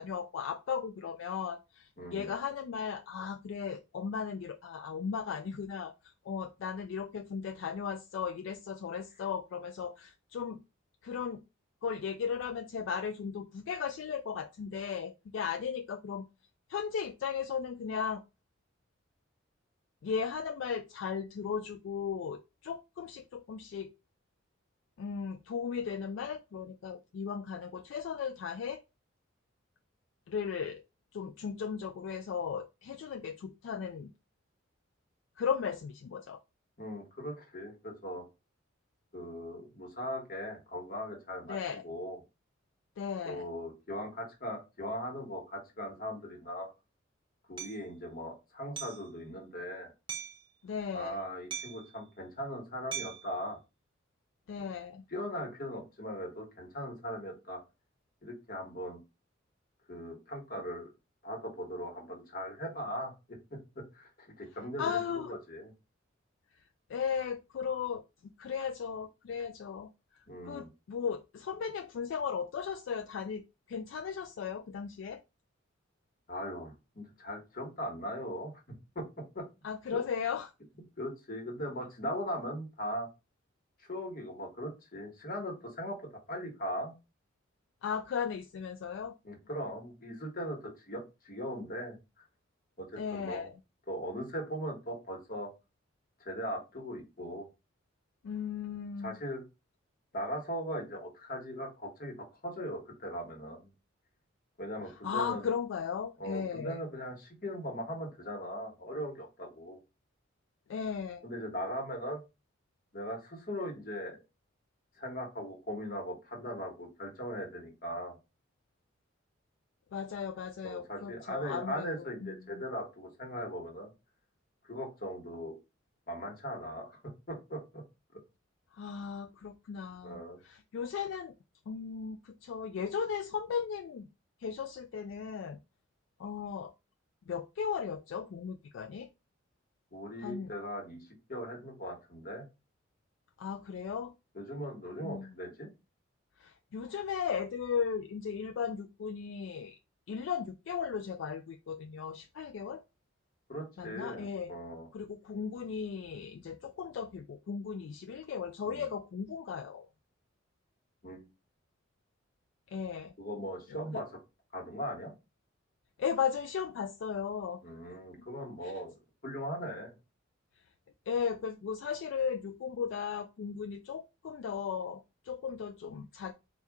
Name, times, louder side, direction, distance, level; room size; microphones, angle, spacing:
voice 1, 0.0-5.9 6.3-10.6 11.0-11.4 11.8-16.2 16.7-18.2 20.0-23.9 25.0-28.8 30.3-30.8 31.1-34.1 35.4-36.4 41.5-41.8 43.0-43.5 50.6-51.2 54.5-55.0 64.8-65.3 66.9-68.0 68.4-69.9 70.5-75.2 79.6-80.5 87.8-89.1 93.0-93.5 98.2-99.2 105.0-106.8 110.7-111.2 119.9-121.8 122.2-122.3 128.7-131.3 131.7-134.0 134.4-135.6 136.2-136.7 137.3-139.1 140.2-140.5 143.4-144.1 145.0-145.3 146.4-149.8 150.1-152.8 153.8-154.5 154.9-159.9 162.7-163.1 163.9-164.0 166.0-167.6 168.6-168.7 171.1-176.3, left 7 dB, 70° left, 0.3 m, -36 dB
voice 2, 2.0-2.3 36.8-38.2 39.1-41.6 41.8-42.2 43.2-46.7 47.5-49.9 50.9-53.6 54.6-54.7 55.1-57.6 58.2-59.0 59.9-60.9 61.2-65.7 70.3-70.7 76.3-78.5 78.9-79.1 79.3-79.4 79.9-80.0 81.0-83.1 83.8-86.0 86.3-86.9 89.2-92.0 92.8-93.5 93.9-95.5 96.2-97.5 99.0-99.4 100.1-103.7 104.6-105.5 106.2-109.8 111.2-112.2 112.9-114.2 115.0-118.2 120.6-123.9 124.6-125.6 126.1-127.0 127.3-127.8 130.0-130.4 139.9-142.5 144.3-145.7 153.5-154.9 158.6-158.9 161.0-161.3 163.2-164.1 164.5-165.1 167.6-168.9 169.2-169.9, equal, 45° left, 1.2 m, -39 dB
Hammer, 47.6-47.8 48.8-49.1 50.1-50.4 51.5-51.9 52.9-53.3, right 8 dB, 25° right, 0.6 m, -40 dB
4.2 x 2.3 x 3.5 m
head